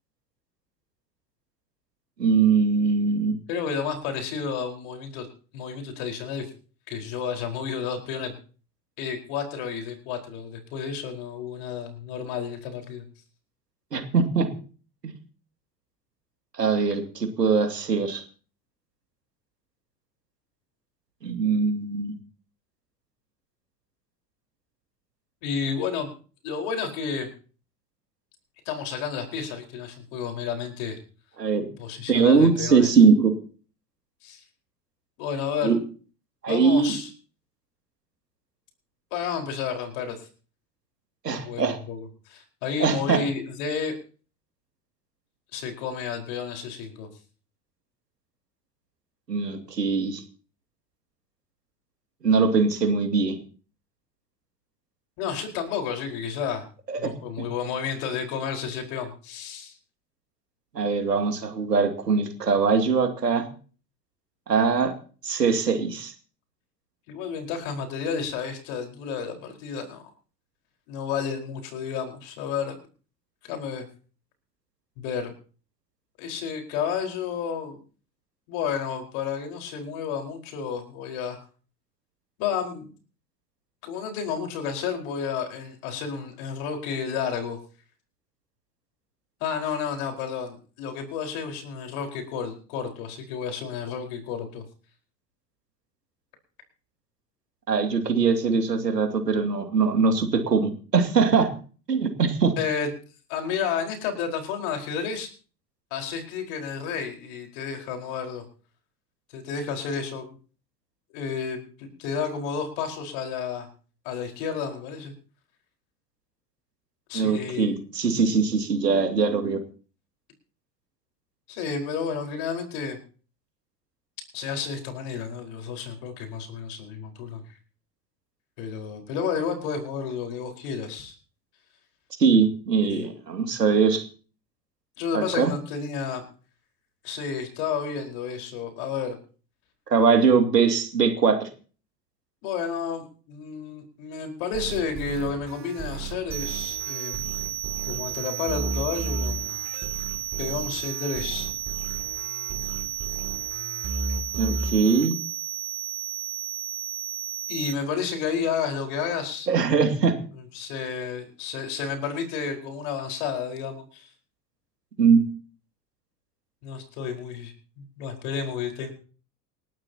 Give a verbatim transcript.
Mm, Creo que lo más parecido a un movimiento, movimiento tradicional que yo haya movido los dos peones E cuatro y D cuatro. Después de eso no hubo nada normal en esta partida. A ver, ¿qué puedo hacer? Mm, Y bueno, lo bueno es que estamos sacando las piezas, ¿viste? No es un juego meramente a ver, posicional de peón C peones. cinco. Bueno, a ver, Ahí, vamos. Bueno, vamos a empezar a romper los huevos un poco. Ahí moví D, se come al peón C cinco. ok. No lo pensé muy bien. No, yo tampoco, así que quizá no fue muy buen movimiento de comerse ese peón. A ver, vamos a jugar con el caballo acá a C seis. Igual ventajas materiales a esta altura de la partida no, no valen mucho, digamos. A ver, déjame ver. Ese caballo, bueno, para que no se mueva mucho, voy a... Va, como no tengo mucho que hacer, voy a en- hacer un enroque largo. Ah, no, no, no, perdón. Lo que puedo hacer es un enroque cor- corto, así que voy a hacer un enroque corto. Ah, yo quería hacer eso hace rato, pero no, no, no supe cómo. Eh, ah, mira, en esta plataforma de ajedrez, haces clic en el rey y te deja moverlo. Te, te deja hacer eso. Eh, te da como dos pasos a la, a la izquierda, me parece. Ok, Sí, sí, sí, sí, sí, sí, ya, ya lo veo. sí, pero bueno, generalmente se hace de esta manera, ¿no? Los dos enroques más o menos al mismo turno. Pero, pero bueno, igual podés mover lo que vos quieras. Sí, eh, vamos a ver Yo lo que pasa es que acá. no tenía... Sí, estaba viendo eso. A ver, Caballo B, B4. bueno, mm, me parece que lo que me conviene hacer es eh, como atrapar al caballo con peón C tres. Ok. Y me parece que ahí hagas lo que hagas, se, se, se me permite como una avanzada, digamos. Mm, No estoy muy... No, esperemos que esté.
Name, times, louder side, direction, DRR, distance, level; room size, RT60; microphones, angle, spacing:
voice 1, 2.2-3.4 13.9-14.5 15.0-15.1 16.6-18.2 21.2-22.2 31.4-31.7 32.1-33.3 35.6-35.8 36.4-36.9 41.2-41.8 42.8-43.2 49.3-50.2 52.2-53.4 56.9-57.1 57.4-57.5 60.7-63.4 64.5-64.9 65.2-66.1 97.7-101.5 101.9-102.5 117.1-119.6 132.2-134.1 135.1-135.5 139.9-141.5 154.4-155.2 159.5-160.2 165.0-165.3, right 5 dB, 80° right, 6 dB, 2.6 m, -21 dB
voice 2, 3.5-5.3 5.5-6.5 6.9-8.3 9.0-13.0 25.4-26.1 26.4-27.3 28.6-31.0 31.8-32.9 34.2-34.4 35.2-35.8 36.5-37.1 39.1-40.3 41.3-43.9 45.5-47.1 55.2-56.6 57.0-59.7 67.1-70.0 70.9-72.8 73.4-73.9 75.0-75.3 76.2-77.8 78.5-81.4 82.4-82.9 83.8-87.6 89.4-94.6 102.6-102.9 103.3-105.3 105.9-108.4 109.3-110.4 111.1-113.7 114.0-115.1 117.1-117.7 121.5-123.0 124.3-127.4 128.6-131.1 132.8-133.1 135.0-136.2 137.0-139.2 142.4-147.3 147.9-149.5 150.4-151.5 157.5-159.5 160.3-164.1 166.6-168.9, left 6 dB, 55° left, 3 dB, 4.8 m, -31 dB
sound 1, 144.5-155.1, right 3 dB, 35° right, 2.7 m, -34 dB
sound 2, 146.3-157.7, right 12 dB, 10° right, 2.9 m, -33 dB
29.0 x 12.5 x 2.9 m, 0.40 s
figure-of-eight pair, 70°, 48 cm